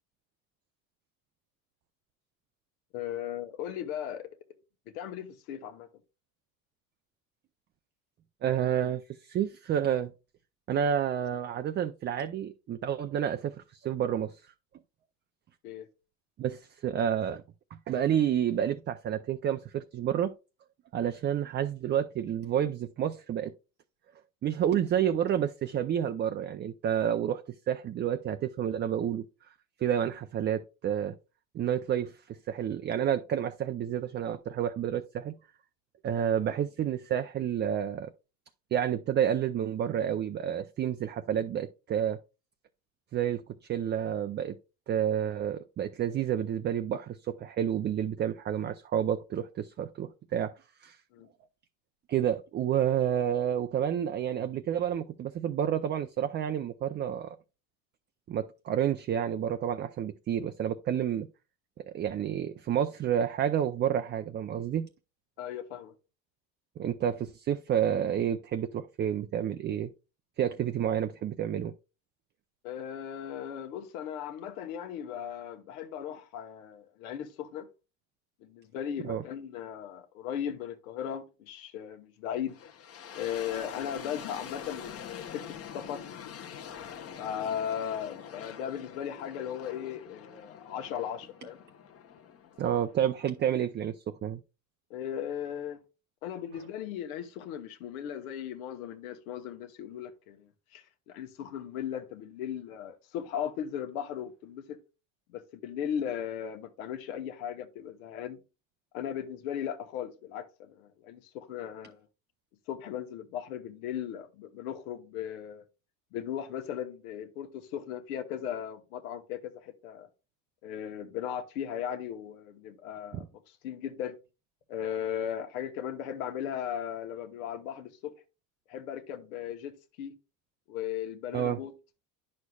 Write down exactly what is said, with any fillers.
آه، قول لي بقى، بتعمل ايه في الصيف عامة؟ آه في الصيف آه انا عاده في العادي متعود ان انا اسافر في الصيف بره مصر. ايه. بس آه بقالي بقالي بتاع سنتين كده ما سافرتش بره، علشان حاسس دلوقتي الفايبز في مصر بقت مش هقول زي بره بس شبيهه لبره. يعني انت لو رحت الساحل دلوقتي هتفهم اللي انا بقوله. في دايما حفلات، آه النايت لايف في الساحل. يعني انا اتكلم على الساحل بالذات عشان انا اكتر حاجه بحب دلوقتي الساحل. آه بحس ان الساحل آه يعني ابتدى يقلد من بره قوي. بقى ثيمز الحفلات بقت آه، زي الكوتشيلا. بقت آه، بقت لذيذة بالنسبة لي. البحر الصبح حلو، بالليل بتعمل حاجة مع أصحابك، تروح تسهر، تروح بتاع مم. كده و... وكمان يعني قبل كده بقى لما كنت بسافر بره، طبعا الصراحة يعني المقارنة ما تقارنش. يعني بره طبعا أحسن بكتير، بس أنا بتكلم يعني في مصر حاجة وفي بره حاجة. فاهم قصدي؟ ايوه، فاهمك. أنت في الصيف آه، إيه بتحب تروح فين؟ بتعمل إيه؟ في أكتيفيتي معينة بتحب تعمله؟ أه بص، انا عامة يعني ب- بحب اروح آه، العين السخنة. بالنسبة لي اه. مكان آه، قريب من القاهرة، مش آه، مش بعيد. أه انا بزهق عامة من فكرة السفر. ف- فده بالنسبة لي حاجة اللي هو ايه، آه، عشرة على عشرة، فاهم؟ اه، بتحب بتحب تعمل ايه في العين السخنة؟ أه انا بالنسبة لي العين السخنة مش مملة زي معظم الناس. معظم الناس يقولوا لك آه، العين السخنة مملة. انت بالليل آه، الصبح اه بتنزل البحر وبتنبسط، بس بالليل آه، ما بتعملش اي حاجة، بتبقى زهقان. انا بالنسبة لي لا خالص، بالعكس. انا العين السخنة آه، الصبح بنزل البحر، بالليل ب- بنخرج ب- بنروح مثلا بورتو السخنة، فيها كذا مطعم، فيها كذا حتة آه، بنقعد فيها يعني، وبنبقى مبسوطين جدا. آه، حاجة كمان بحب أعملها لما بنبقى على البحر الصبح، بحب أركب جيت سكي والبنانا اه. بوت.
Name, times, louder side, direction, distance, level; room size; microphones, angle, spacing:
voice 1, 2.9-4.3 4.9-5.9 15.6-15.9 51.1-51.3 65.4-65.9 72.6-77.7 78.4-82.5 83.1-86.0 87.2-91.6 94.9-95.8 96.2-104.8 105.3-108.4 108.9-112.1 112.7-115.6 116.1-120.1 120.6-123.3 123.6-124.2 124.7-128.1 128.7-129.7 130.0-130.1 130.7-131.7, left 9 dB, 90° left, 1.1 m, -37 dB
voice 2, 8.4-10.1 10.7-14.4 16.4-17.4 17.9-20.3 20.9-23.5 24.4-27.4 27.7-29.2 29.8-31.1 31.5-32.1 32.5-35.3 36.0-38.1 38.7-42.2 43.1-43.4 43.7-44.6 44.9-50.5 50.8-51.0 52.1-57.4 58.3-61.3 61.9-64.9 66.8-69.9 70.4-71.7 79.0-79.2 92.6-94.4 123.1-123.2 131.3-131.6, right 9 dB, 30° right, 0.4 m, -29 dB
sound 1, 82.5-93.4, left 8 dB, 35° left, 0.9 m, -45 dB
9.6 x 6.4 x 2.3 m
supercardioid pair, 110°, 41 cm